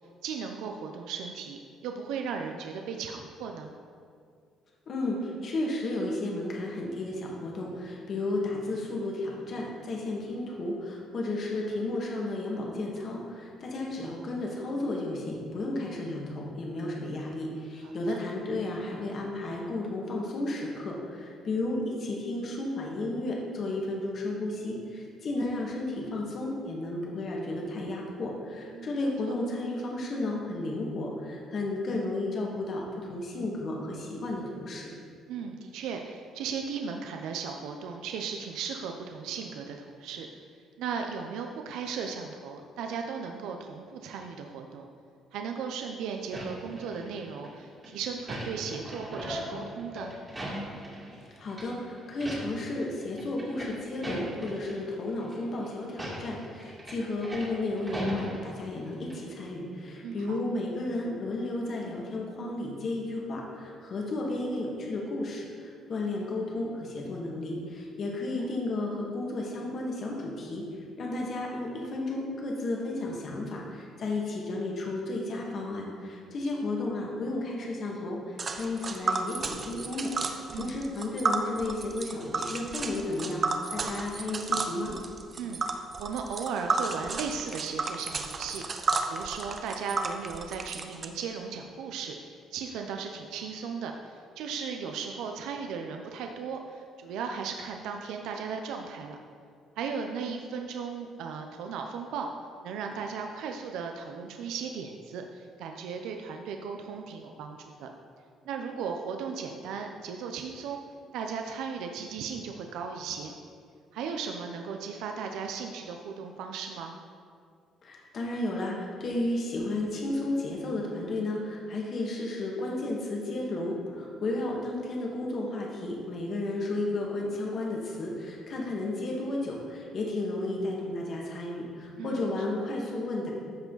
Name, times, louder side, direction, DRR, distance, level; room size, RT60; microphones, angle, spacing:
voice 1, 0.2-3.7 17.8-18.2 28.7-28.9 35.3-40.3 40.8-44.9 45.3-50.1 60.0-60.4 80.5-80.7 85.4-88.6 89.0-99.2 99.8-102.3 102.6-107.9 108.5-110.8 111.1-113.3 113.9-117.0 132.0-132.2, right 6 dB, 85° right, 3 dB, 0.6 m, -36 dB
voice 2, 4.9-34.9 51.4-70.7 71.0-83.4 83.7-84.9 117.8-133.3, left 2 dB, 50° left, -1 dB, 1.7 m, -33 dB
sound 1, 46.3-47.5 47.8-51.2 51.5-51.7 52.1-52.7 53.0-54.7 55.2-55.4 55.9-58.8 59.1-59.2, equal, 15° right, 2.1 m, -38 dB
Tick, 78.4-91.1, right 4 dB, 35° right, 0.6 m, -32 dB
13.0 x 4.9 x 3.9 m, 2.2 s
cardioid pair, 120°, 0 cm